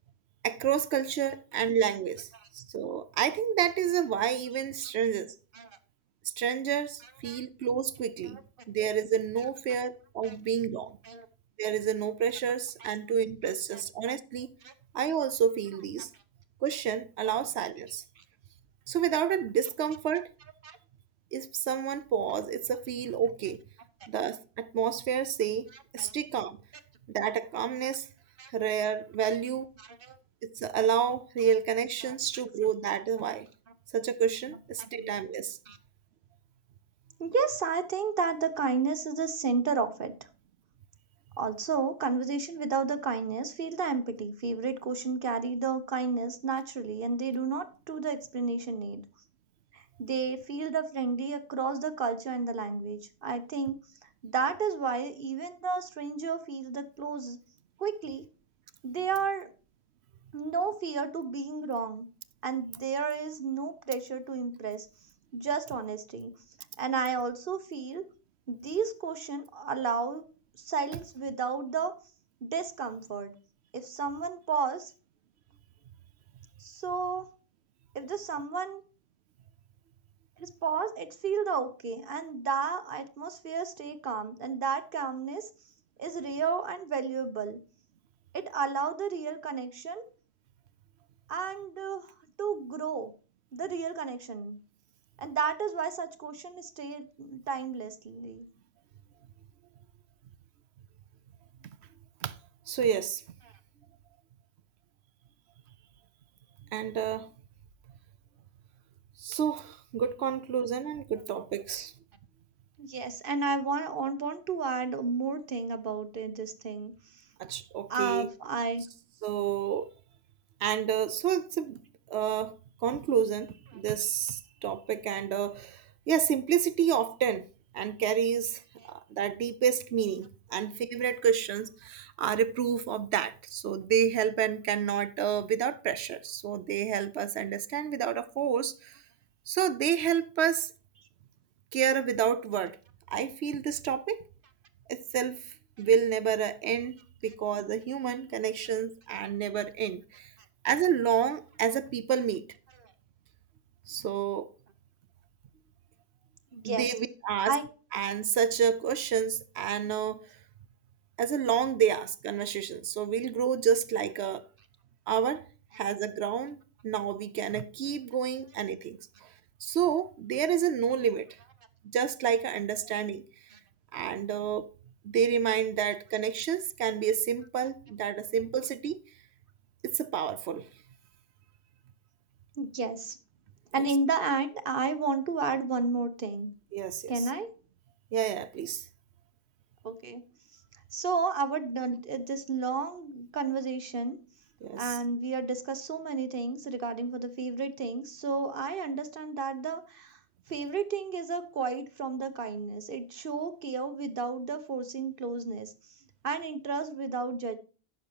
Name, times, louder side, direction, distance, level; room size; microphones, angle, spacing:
voice 1, 0.4-2.3 2.5-5.3 6.4-8.4 8.7-11.0 11.6-14.5 14.9-16.1 16.6-18.0 18.9-20.3 21.3-23.6 24.1-25.7 25.9-26.6 27.1-28.0 28.5-29.7 30.4-33.5 33.9-35.6 102.2-102.3 102.7-103.2 106.7-107.3 109.2-111.9 117.4-118.3 119.2-119.9 120.6-121.8 122.1-122.5 122.8-125.8 126.1-127.4 127.7-128.6 128.9-139.0 139.5-140.7 141.7-142.8 143.1-144.2 144.9-145.4 145.8-147.0 147.2-150.3 150.6-152.4 153.9-154.5 156.6-157.5 157.9-160.3 161.2-164.4 165.1-165.4 165.7-169.0 169.6-171.3 171.9-173.2 173.9-174.7 175.0-179.0 179.8-180.6 186.7-187.3 188.1-188.8 194.6-195.0, right 8 dB, 80° right, 0.9 m, -29 dB
voice 2, 29.8-30.2 32.0-32.1 33.2-33.3 34.8-35.2 35.7-35.8 37.2-40.2 41.4-49.0 49.7-53.7 54.2-57.4 57.8-58.2 58.8-59.5 60.3-62.1 62.4-64.9 65.3-66.3 66.8-68.0 68.5-70.2 70.6-72.0 72.4-73.3 73.7-74.9 76.6-77.3 77.9-78.8 80.4-85.5 86.0-87.6 88.3-90.0 91.3-92.1 92.4-93.1 93.5-94.6 95.2-98.5 112.8-116.9 117.9-118.8 156.5-156.9 157.5-157.6 173.5-173.6 182.6-183.2 183.7-186.5 187.1-187.5 189.8-190.2 190.9-194.2 194.7-200.2 200.5-205.7 206.2-207.6, right 5 dB, 60° right, 1.2 m, -32 dB
15.5 x 6.6 x 2.8 m
omnidirectional pair, 1.1 m